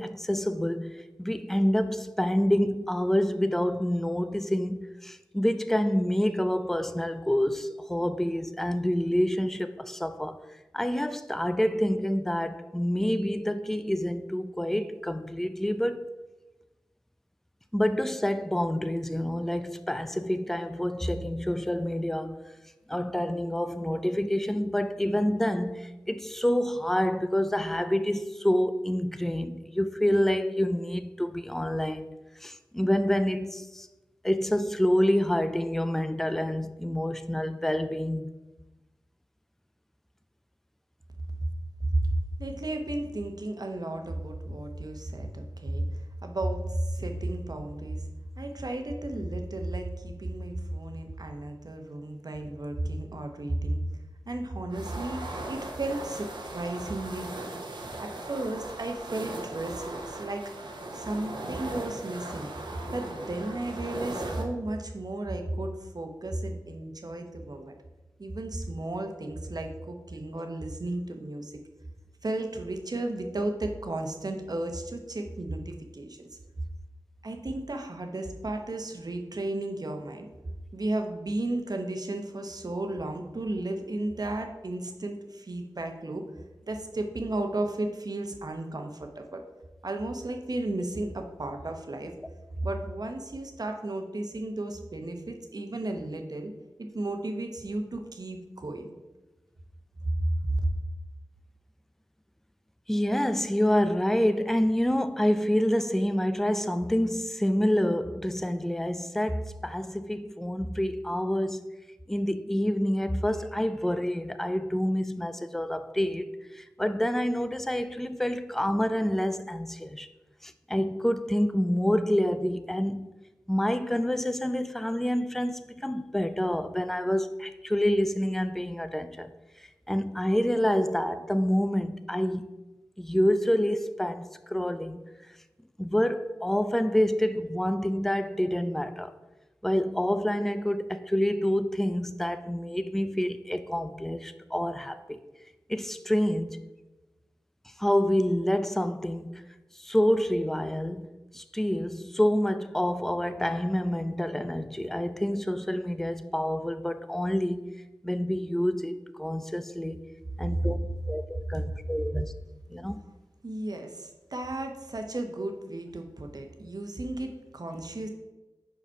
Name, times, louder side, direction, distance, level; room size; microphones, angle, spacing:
voice 1, 0.0-10.4 10.7-16.1 17.7-22.4 22.9-32.1 32.4-33.9 34.2-38.3 102.9-111.6 112.1-120.1 120.4-123.1 123.5-129.3 129.6-132.5 133.0-135.0 135.8-139.1 139.6-145.2 145.7-146.6 147.8-149.4 149.7-151.1 151.3-157.7 158.0-160.0 160.4-160.8 161.1-162.3 162.7-163.0, equal, 5° left, 0.5 m, -27 dB
voice 2, 41.8-45.9 46.2-48.1 48.4-53.8 54.3-55.2 55.5-57.5 58.0-60.5 60.9-62.5 62.9-67.7 68.2-71.6 72.2-76.4 77.2-80.3 80.7-86.3 86.7-89.4 89.8-92.2 92.6-96.5 96.8-98.9 100.0-100.7 160.5-160.7 161.5-161.7 163.4-168.1, right 2 dB, 60° right, 1.0 m, -33 dB
sound 1, 54.7-64.4, right 2 dB, 85° right, 1.0 m, -38 dB
5.2 x 5.2 x 5.4 m
cardioid pair, 45°, 8 cm